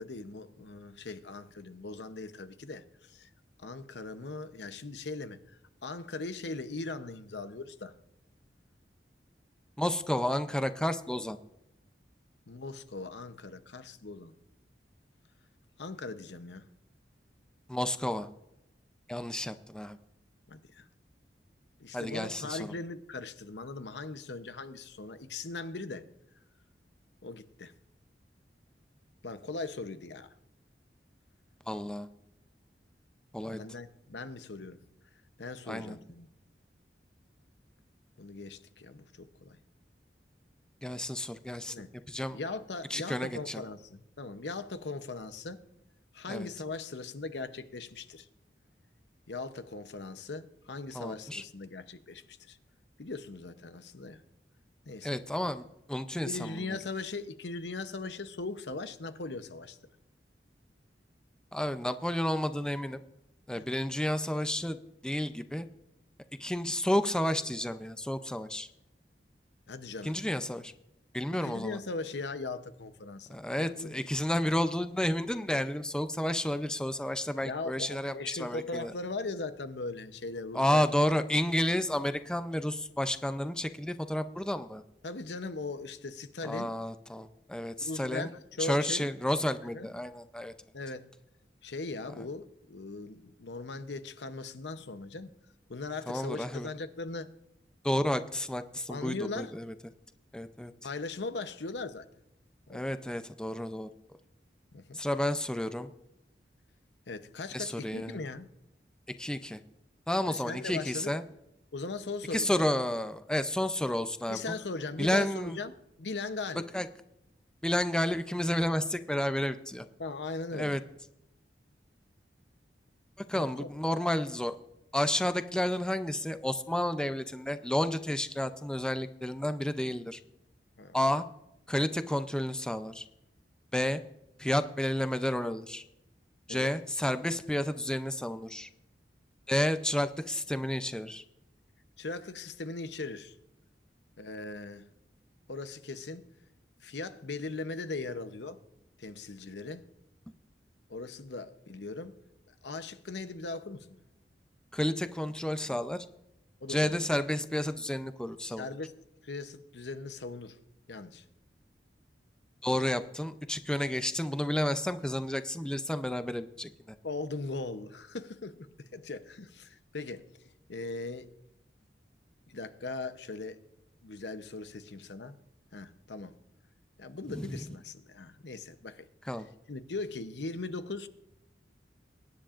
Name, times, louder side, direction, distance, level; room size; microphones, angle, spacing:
voice 1, 0.0-3.3 3.6-5.4 5.8-7.9 12.5-14.3 15.8-16.7 20.5-20.9 21.8-26.1 27.2-27.7 29.2-30.3 33.5-34.8 35.4-36.3 38.2-39.6 41.7-41.9 42.3-45.6 46.1-48.3 49.3-52.6 53.0-54.2 54.9-55.2 56.2-59.8 63.5-63.7 69.7-70.1 71.4-73.3 73.6-73.9 77.4-80.9 85.0-86.7 87.8-89.1 89.7-89.9 90.7-91.0 91.6-95.3 95.7-97.3 98.9-99.5 100.8-102.1 102.7-102.8 104.7-105.0 107.1-108.5 110.3-111.1 111.7-112.5 114.3-115.7 116.0-116.7 120.0-120.8 123.3-123.7 130.8-131.0 136.5-136.7 142.0-143.4 144.2-144.9 145.5-146.2 146.8-148.6 149.0-149.9 150.9-152.1 152.6-153.9 156.6-157.1 158.6-159.0 159.2-160.6 160.9-161.2 167.0-170.3 170.7-171.3 172.5-173.7 174.0-175.4 175.7-176.3 177.0-179.1 179.7-181.1, left 3 dB, 75° left, 0.8 m, -39 dB
voice 2, 9.8-11.4 17.7-18.3 19.1-20.0 21.9-22.7 31.7-32.1 33.3-33.6 35.7-36.0 40.8-41.8 42.1-42.4 42.9-43.6 46.3-46.5 50.9-51.4 55.0-56.8 61.5-63.0 63.5-64.8 65.0-65.7 66.4-68.7 70.0-70.7 71.1-71.8 73.3-78.9 80.5-84.8 86.4-88.3 88.6-90.5 96.1-96.7 97.8-99.7 100.3-100.7 102.7-103.9 104.9-105.9 107.5-108.2 109.2-109.6 110.1-111.2 112.3-114.5 115.0-115.6 116.7-116.9 117.6-119.9 120.5-120.8 123.3-124.6 124.9-130.2 130.9-131.2 131.7-133.1 133.7-134.0 134.4-135.8 136.5-138.7 139.5-141.2 154.7-156.1 156.7-158.6 162.6-166.7 177.3-177.5 179.3-179.4, left 1 dB, 5° left, 0.5 m, -31 dB
23.5 x 10.0 x 2.5 m
head